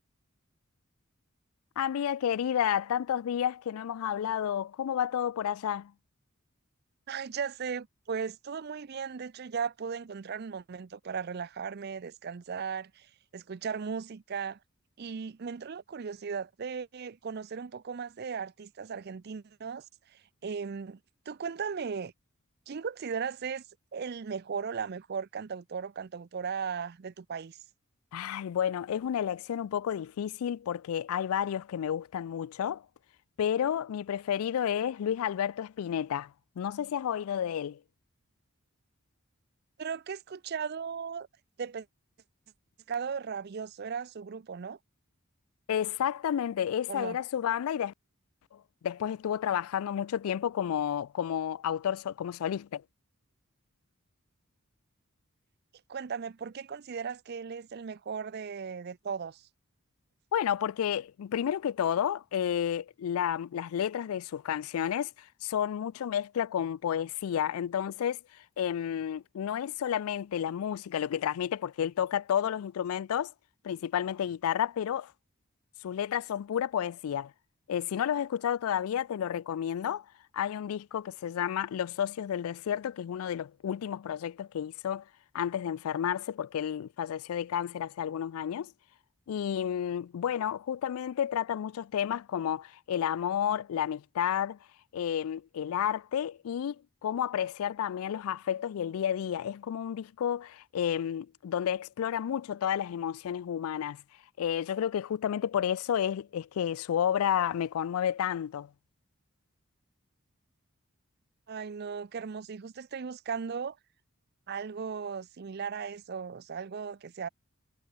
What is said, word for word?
Amiga querida, tantos días que no hemos hablado, ¿cómo va todo por allá? Ay, ya sé, pues todo muy bien. De hecho, ya pude encontrar un momento para relajarme, descansar, escuchar música. Y me entró la curiosidad de conocer un poco más de artistas argentinos. Em, tú cuéntame, ¿quién consideras es el mejor o la mejor cantautor o cantautora de tu país? Ay, bueno, es una elección un poco difícil porque hay varios que me gustan mucho, pero mi preferido es Luis Alberto Spinetta. No sé si has oído de él. Creo que he escuchado de Pescado Rabioso, era su grupo, ¿no? Exactamente, ¿O esa no? era su banda y des- después estuvo trabajando mucho tiempo como, como autor, so- como solista. Y cuéntame, ¿por qué consideras que él es el mejor de, de todos? Bueno, porque primero que todo, eh, la- las letras de sus canciones son mucho mezcla con poesía, entonces em, no es solamente la música lo que transmite, porque él toca todos los instrumentos, principalmente guitarra, pero sus letras son pura poesía. Eh, si no los has escuchado todavía, te lo recomiendo. Hay un disco que se llama Los Socios del Desierto, que es uno de los últimos proyectos que hizo antes de enfermarse, porque él falleció de cáncer hace algunos años. Y mm, bueno, justamente trata muchos temas como el amor, la amistad, em, el arte y cómo apreciar también los afectos y el día a día. Es como un disco em, donde explora mucho todas las emociones humanas. Eh, yo creo que justamente por eso es, es que su obra me conmueve tanto. Ay, no, qué hermoso. Y justo estoy buscando algo similar a eso, o sea, algo que sea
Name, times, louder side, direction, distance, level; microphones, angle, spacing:
voice 1, 1.8-5.9 28.1-32.8 33.4-37.8 45.7-47.9 48.5-52.8 60.3-73.3 73.6-75.1 75.8-77.3 77.7-80.0 80.3-85.0 85.3-88.7 89.3-94.6 94.9-104.0 104.4-108.7, left 9 dB, 85° left, 0.3 m, -31 dB
voice 2, 7.1-13.1 13.3-14.6 15.0-19.8 20.4-21.0 21.3-22.1 22.7-23.6 23.9-27.6 39.8-41.3 41.6-41.9 42.9-44.8 46.9-47.2 55.9-59.5 111.5-113.8 114.5-117.3, right 6 dB, 50° right, 0.5 m, -37 dB
head